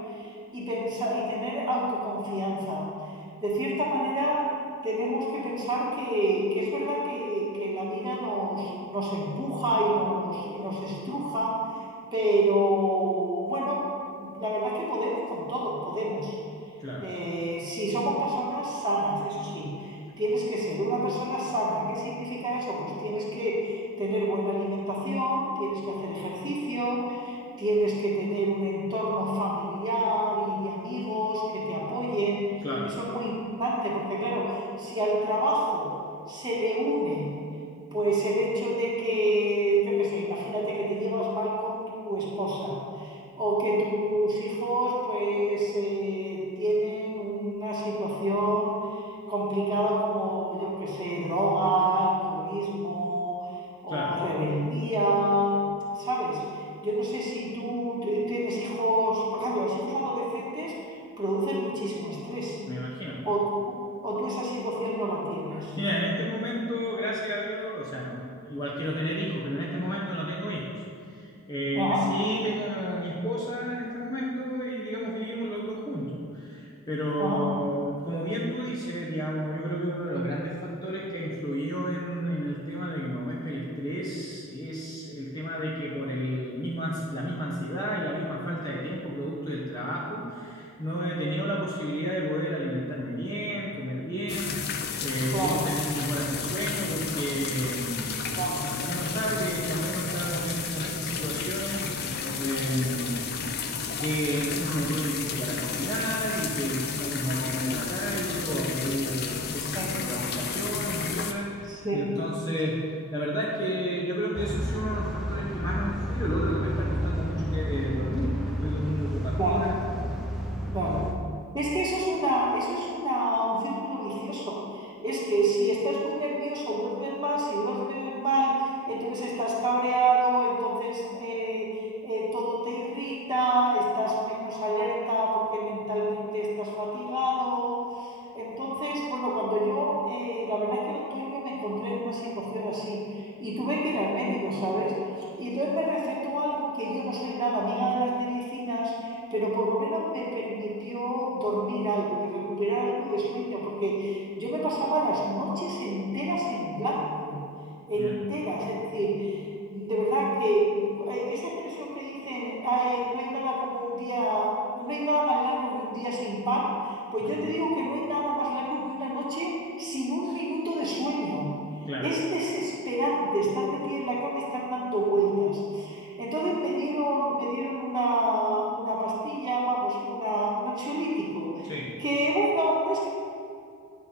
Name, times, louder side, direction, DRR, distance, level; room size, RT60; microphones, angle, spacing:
voice 1, 0.1-3.1 3.4-4.5 4.8-11.8 12.1-13.9 14.2-16.4 17.0-32.5 32.8-33.3 33.6-35.9 36.3-37.4 37.9-53.5 53.8-55.7 55.9-62.6 63.2-63.4 64.0-65.8 71.7-72.1 77.2-77.4 95.3-95.7 98.3-98.7 109.6-109.9 111.7-112.0 119.4-119.6 120.7-121.1 121.5-157.4 157.9-171.5 172.0-181.7 182.0-183.1, right 1 dB, 20° right, -5 dB, 1.4 m, -28 dB
voice 2, 62.7-63.2 65.5-70.7 71.1-98.3 98.8-103.2 104.0-112.8 113.1-119.8 157.9-158.1 167.2-167.4 170.2-170.3 171.9-172.1 181.7-181.9, equal, 15° left, -5 dB, 1.0 m, -31 dB
sound 1, 94.3-111.3, left 5 dB, 45° left, 0.5 m, -32 dB
sound 2, 114.3-121.1, equal, ahead, 0.6 m, -30 dB
10.0 x 4.3 x 5.4 m, 2.4 s
head